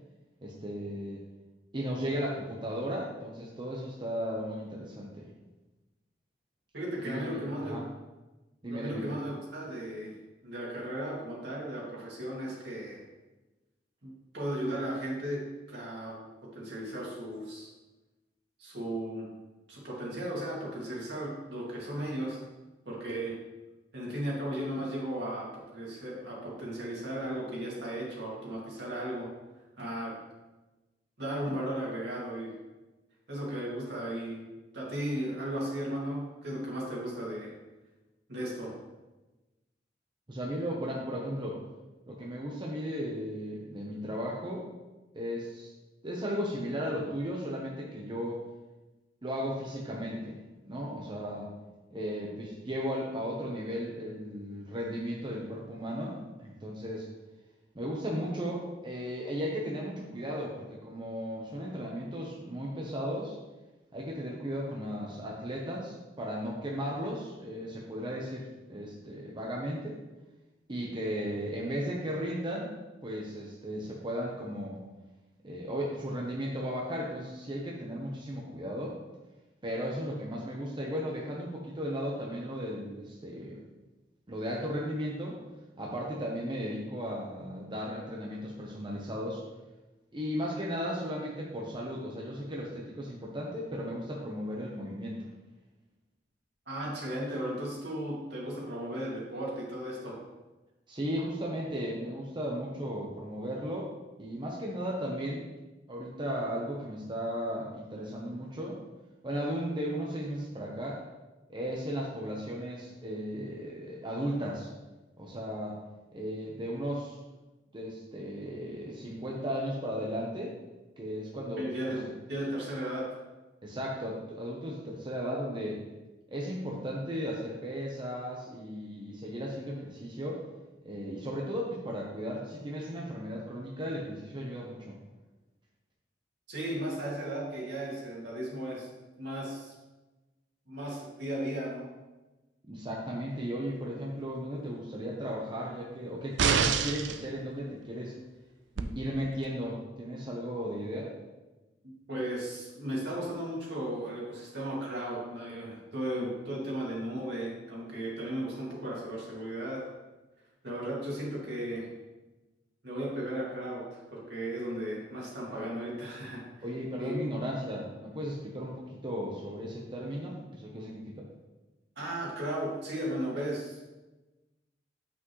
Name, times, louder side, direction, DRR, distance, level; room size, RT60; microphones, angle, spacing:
voice 1, 0.4-1.2 1.7-5.3 7.0-7.9 8.6-9.0 40.3-41.6 42.1-44.7 45.1-45.7 46.0-48.4 49.2-50.4 50.7-51.5 51.9-57.1 57.7-63.4 63.9-70.0 70.7-72.7 73.0-74.9 75.4-79.0 79.6-83.6 84.3-85.4 85.8-89.4 90.1-95.3 100.9-103.9 104.2-105.5 105.9-108.8 109.2-111.0 111.5-114.7 115.2-115.8 116.1-117.2 117.7-120.5 121.0-121.7 123.6-125.8 126.3-130.4 130.8-134.9 142.7-148.1 148.8-151.1 166.6-171.3, equal, 25° right, -3 dB, 0.9 m, -35 dB
voice 2, 6.7-7.8 8.7-10.2 10.4-13.0 14.0-15.4 15.7-17.7 18.6-19.3 19.7-22.4 22.9-23.3 23.9-29.3 29.8-30.1 31.2-32.5 33.3-34.4 34.7-37.5 38.3-38.7 96.7-100.2 121.6-122.0 122.3-123.1 136.5-138.9 139.2-139.7 140.7-141.9 152.1-159.8 160.6-161.9 162.8-166.4 167.0-167.2 172.0-173.8, right 1 dB, 65° right, -4 dB, 2.4 m, -35 dB
sound 1, 146.4-147.2 148.8-148.9, right 6 dB, 90° right, 0.5 m, -26 dB
8.3 x 6.1 x 3.1 m, 1.1 s
head